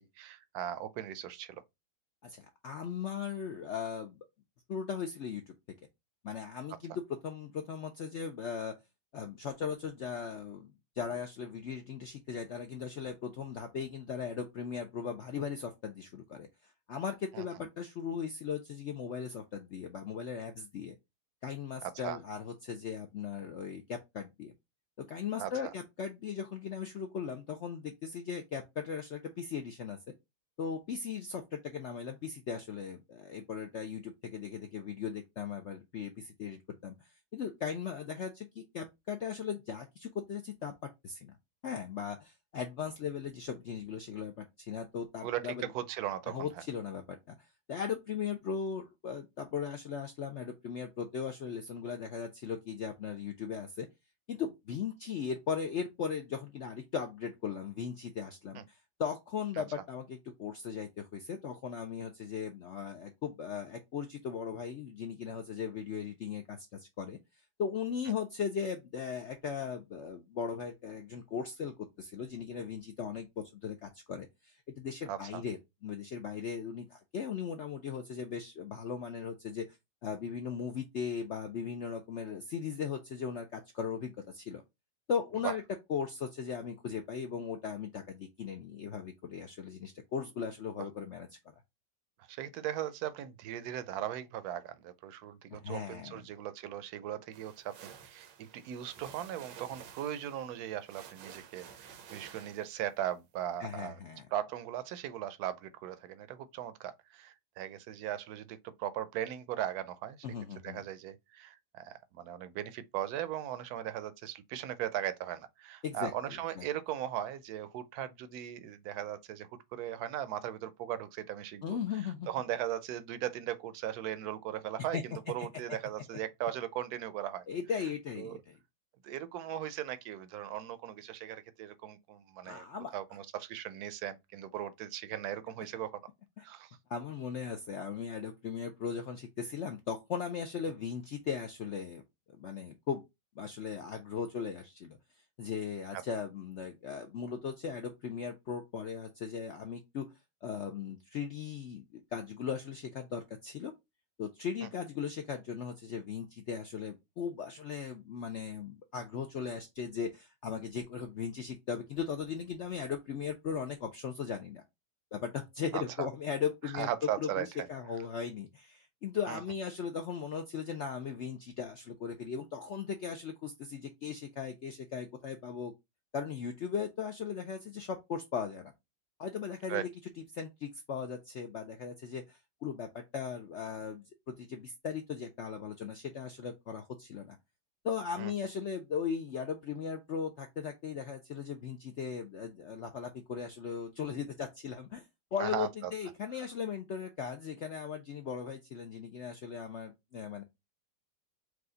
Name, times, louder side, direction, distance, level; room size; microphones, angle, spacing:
voice 1, 0.0-1.6 17.3-17.4 21.8-22.2 25.4-25.5 45.2-46.6 58.5-58.6 59.6-59.7 75.1-75.4 92.3-104.0 104.3-110.2 110.6-121.8 122.3-127.4 128.2-128.4 129.0-132.6 132.9-136.0 136.4-136.8 145.9-146.0 154.6-154.7 165.7-166.1 166.7-167.5 169.3-169.4 179.7-179.8 188.2-188.3 195.4-195.9, right 11 dB, 70° right, 1.0 m, -38 dB
voice 2, 2.2-4.2 4.7-5.5 6.2-8.7 9.1-20.9 21.4-24.5 25.0-30.0 30.6-36.9 37.3-40.7 41.0-41.4 41.6-45.7 46.3-53.9 54.3-67.2 67.6-75.6 75.8-79.7 80.0-84.6 85.1-85.6 85.9-91.3 95.5-96.2 103.6-104.3 110.2-110.8 115.8-116.1 116.6-116.7 121.6-122.3 124.9-125.0 125.4-125.5 127.5-128.6 132.4-132.9 136.9-142.0 142.4-143.0 143.4-145.0 145.4-150.1 150.4-153.7 154.2-164.6 165.1-166.9 167.2-175.7 176.1-178.7 179.2-179.9 180.3-187.4 187.8-195.0 195.3-200.4, left 7 dB, 75° left, 0.6 m, -38 dB
sound 1, 97.3-103.0, right 8 dB, 90° right, 1.4 m, -52 dB
4.8 x 2.3 x 3.8 m
omnidirectional pair, 1.9 m